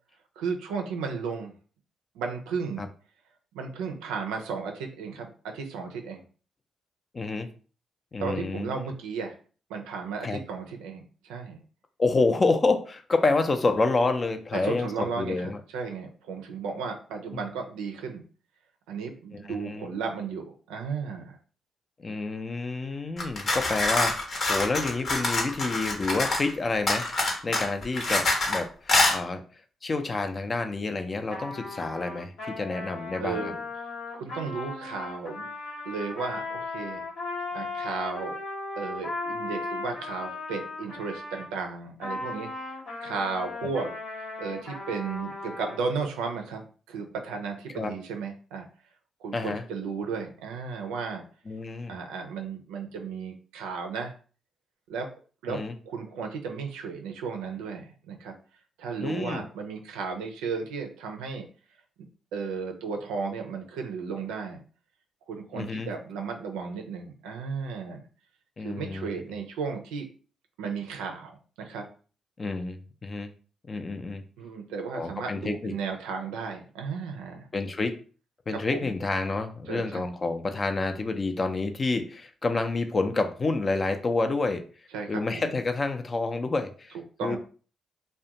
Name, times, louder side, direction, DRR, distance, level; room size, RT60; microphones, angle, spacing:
voice 1, 0.4-1.5 2.1-2.8 3.5-6.2 8.2-9.3 9.7-11.6 14.5-18.2 18.9-21.4 33.2-33.6 34.1-35.5 35.9-37.0 37.5-38.4 38.8-42.8 43.0-43.9 44.4-48.7 49.2-51.2 51.9-54.1 54.9-55.1 55.4-58.3 58.8-61.5 62.3-64.6 65.3-68.0 68.6-70.1 70.6-71.9 74.4-77.5 78.5-78.9 79.7-80.1 84.9-85.5 87.2-87.4, right 5 dB, 90° right, 4 dB, 0.4 m, -34 dB
voice 2, 7.1-7.5 8.1-8.7 10.2-10.4 12.0-14.9 15.2-15.6 17.3-17.4 19.3-19.9 22.0-24.2 24.5-27.1 27.4-29.4 29.8-33.5 47.7-47.9 49.3-49.6 51.5-51.9 55.5-55.7 59.0-59.4 65.5-65.9 68.6-69.1 72.4-73.3 73.7-74.2 74.9-75.7 77.5-78.0 78.5-84.6 85.1-87.4, left 3 dB, 40° left, 7 dB, 0.4 m, -28 dB
sound 1, 23.2-26.5 26.9-28.6 28.9-29.2, left 2 dB, 55° left, 0.8 m, -25 dB
Trumpet, 31.3-41.5 42.0-45.8, left 3 dB, 85° left, 1.0 m, -36 dB
2.4 x 2.1 x 2.8 m, 0.39 s
supercardioid pair, 50°, 0 cm